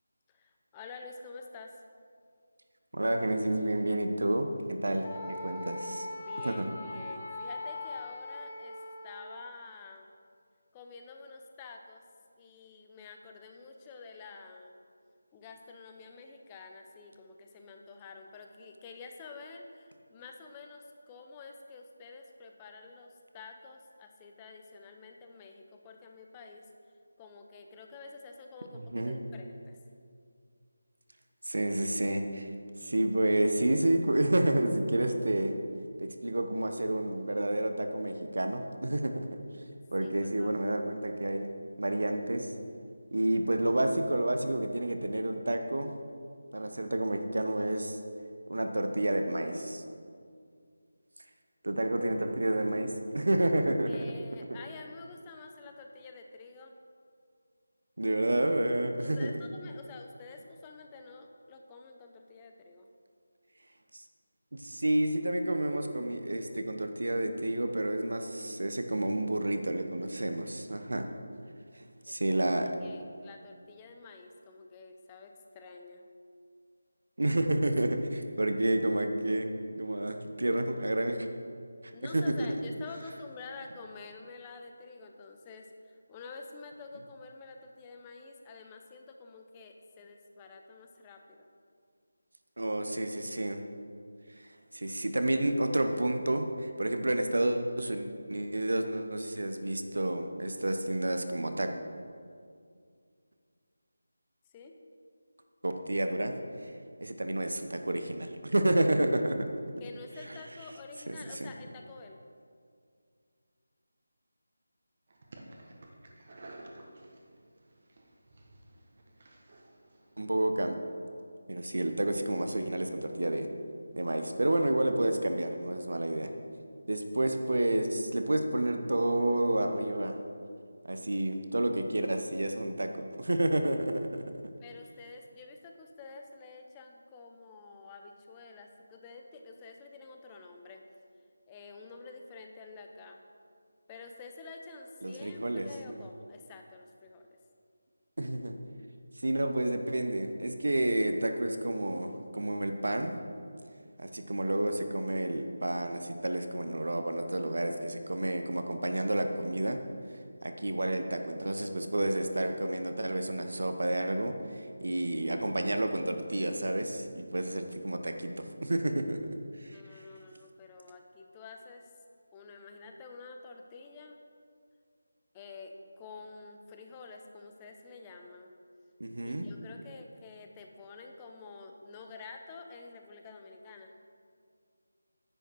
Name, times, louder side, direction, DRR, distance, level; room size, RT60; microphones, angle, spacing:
voice 1, 0.3-1.8 6.1-8.8 9.0-10.1 10.7-12.0 12.4-14.7 15.3-26.7 27.2-29.8 40.0-40.7 53.9-56.7 59.0-62.9 72.1-72.2 72.5-76.0 81.9-91.5 104.5-104.7 109.8-112.2 134.6-140.8 141.5-143.2 143.9-147.4 169.6-171.9 172.3-174.2 175.3-178.5 179.2-183.9, left 4 dB, 20° left, 4 dB, 0.7 m, -49 dB
voice 2, 2.9-6.1 6.4-6.7 28.9-29.2 31.4-32.5 32.8-35.5 36.0-39.3 39.9-41.5 41.8-42.5 43.1-45.9 46.5-48.0 48.5-49.8 51.6-54.0 54.5-54.6 58.0-59.3 63.9-64.0 64.5-71.1 72.1-72.7 77.2-79.5 79.7-81.3 82.0-82.5 92.6-93.6 94.7-101.7 105.6-106.3 106.6-106.7 107.0-109.5 111.1-111.5 120.2-120.7 121.5-123.5 123.9-126.3 126.9-130.2 130.9-132.9 133.2-134.2 145.0-145.7 148.2-148.6 149.2-153.1 154.0-159.8 160.4-168.3 168.6-169.2 169.6-170.0 179.0-179.5, right 1 dB, 75° right, 6 dB, 1.0 m, -30 dB
Wind instrument woodwind instrument, 5.0-9.3, left 2 dB, 40° left, 1.7 m, -40 dB
sound 1, 115.1-120.2, right 1 dB, 50° right, 1.5 m, -52 dB
10.0 x 9.1 x 4.6 m, 2.2 s
figure-of-eight pair, 165°, 0 cm